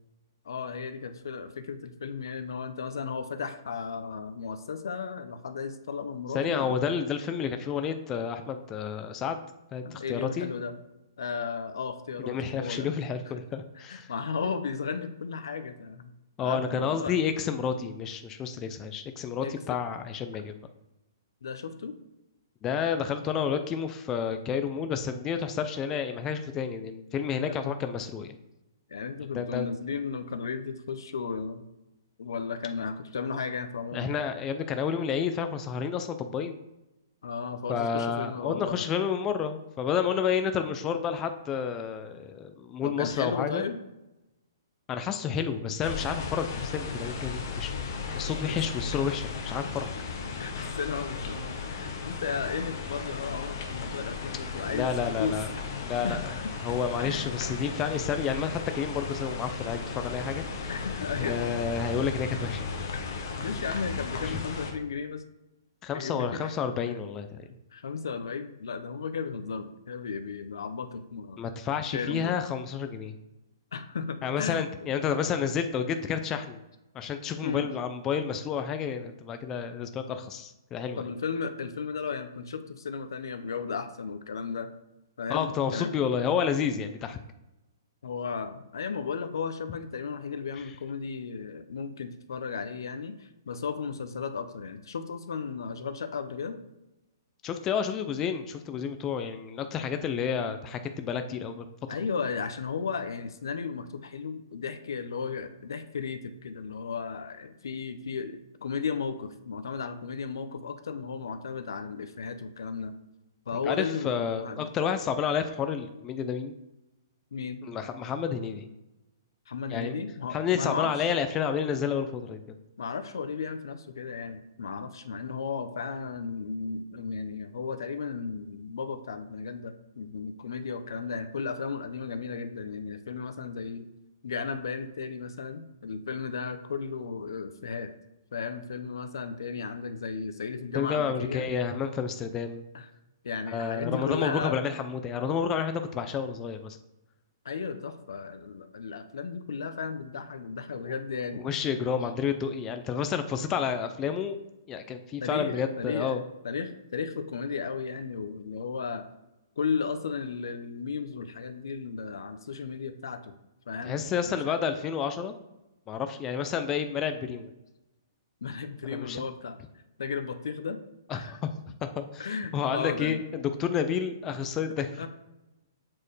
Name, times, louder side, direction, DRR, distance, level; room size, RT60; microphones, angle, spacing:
voice 1, 0.5-6.8 9.8-10.7 11.2-12.9 13.3-13.4 13.9-16.1 16.4-17.2 19.4-19.8 21.4-21.9 27.5-27.7 28.9-31.6 32.2-34.1 37.2-38.8 42.8-43.8 48.9-49.0 50.4-55.4 56.0-56.5 57.0-57.3 60.7-61.4 62.9-65.2 65.9-66.5 67.7-71.5 71.9-72.3 73.7-74.7 77.4-77.7 81.0-84.7 85.2-85.9 88.0-96.6 101.9-112.9 113.5-114.7 117.3-117.6 119.5-121.1 122.8-133.9 134.2-137.9 138.3-141.5 142.7-142.9 143.2-144.7 147.4-151.5 155.2-156.1 156.4-159.1 159.6-163.3 163.7-164.6 167.2-167.3 168.4-169.6 170.0-170.8 171.1-171.3 172.2-173.2 175.0-175.1, left 5 dB, 80° left, 10 dB, 0.6 m, -34 dB
voice 2, 6.3-9.4 9.7-10.5 12.2-14.1 16.4-20.6 22.6-28.3 29.3-29.7 33.9-36.6 37.7-43.6 44.9-47.7 48.1-49.9 54.7-55.5 55.8-56.3 56.6-60.4 61.2-62.7 64.3-64.4 65.8-67.4 71.4-73.2 74.2-76.6 76.9-81.0 85.3-87.2 97.4-101.7 113.6-116.5 117.6-118.7 119.7-119.9 120.3-122.6 140.7-142.6 143.5-146.8 150.8-150.9 151.4-154.4 154.7-156.2 163.8-165.4 165.9-167.5 168.8-169.2 171.1-171.5 171.8-172.3 172.5-174.9, left 7 dB, 20° left, 7 dB, 0.4 m, -30 dB
sound 1, 45.8-64.7, left 5 dB, 50° left, 0.9 m, -35 dB
7.3 x 4.4 x 3.2 m, 0.96 s
hypercardioid pair, 155°, 2 cm